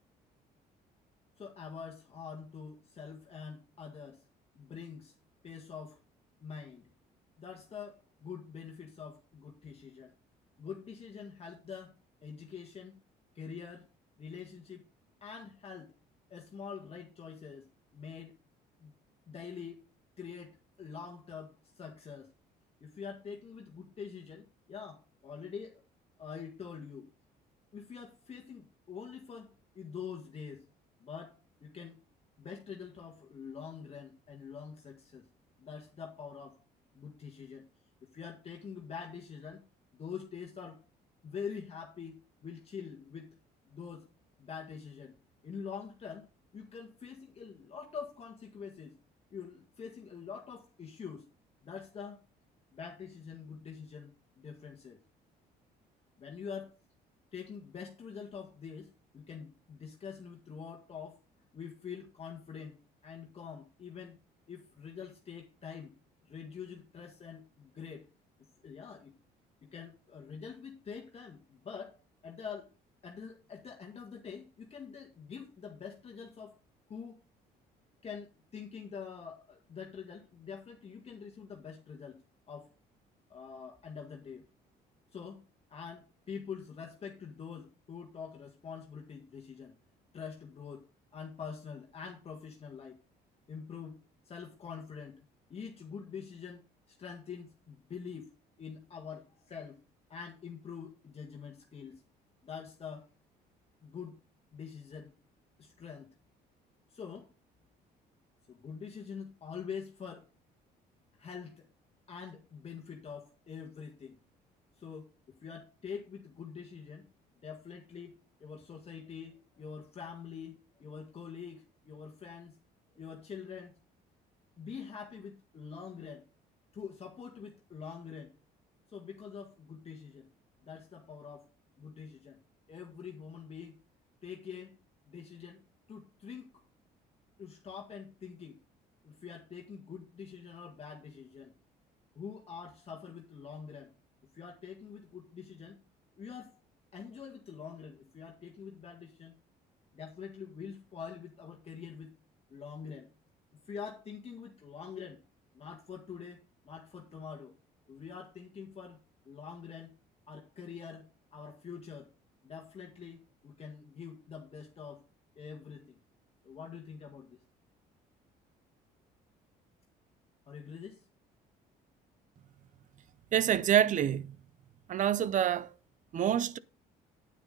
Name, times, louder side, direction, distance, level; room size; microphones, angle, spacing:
voice 1, 1.4-4.2 4.5-5.2 5.4-6.0 6.4-6.8 7.4-10.1 10.6-11.9 12.2-13.0 13.3-13.9 14.2-14.8 15.2-15.9 16.3-17.7 17.9-18.3 18.8-18.9 19.3-19.8 20.2-22.3 22.8-25.8 26.2-27.1 27.7-30.7 31.0-32.0 32.4-35.3 35.6-36.6 36.9-37.7 38.0-39.7 39.9-40.8 41.2-43.4 43.7-44.0 44.4-45.1 45.4-46.3 46.5-49.0 49.3-51.3 51.6-52.2 52.7-55.0 56.2-56.8 57.3-61.2 61.5-62.8 63.0-64.2 64.5-65.9 66.2-68.1 68.6-69.1 69.6-72.0 72.2-72.7 73.0-76.5 76.9-77.2 78.0-82.2 82.5-82.7 83.3-84.4 85.1-85.4 85.7-89.7 90.1-90.9 91.1-93.0 93.5-94.0 94.3-98.3 98.6-99.8 100.1-102.0 102.4-103.1 103.8-104.2 104.5-105.2 105.6-106.2 106.9-107.3 108.5-110.3 111.1-111.7 112.1-114.2 114.8-117.1 117.4-122.6 122.9-123.8 124.6-126.2 126.7-128.3 128.9-130.3 130.6-131.5 131.8-132.4 132.7-133.8 134.2-134.8 135.1-135.6 135.9-136.5 137.4-138.6 139.0-141.5 142.2-143.9 144.3-145.8 146.2-146.6 146.9-149.3 149.9-152.1 152.5-153.1 153.7-155.2 155.5-157.5 157.9-159.0 159.3-159.9 160.3-162.1 162.4-165.0 165.4-166.0 166.4-167.4 170.5-171.1, left 6 dB, 35° left, 1.8 m, -45 dB
voice 2, 173.3-174.4 174.9-175.7 176.1-176.6, right 10 dB, 50° right, 0.7 m, -27 dB
9.5 x 9.3 x 3.9 m
cardioid pair, 110°, 17 cm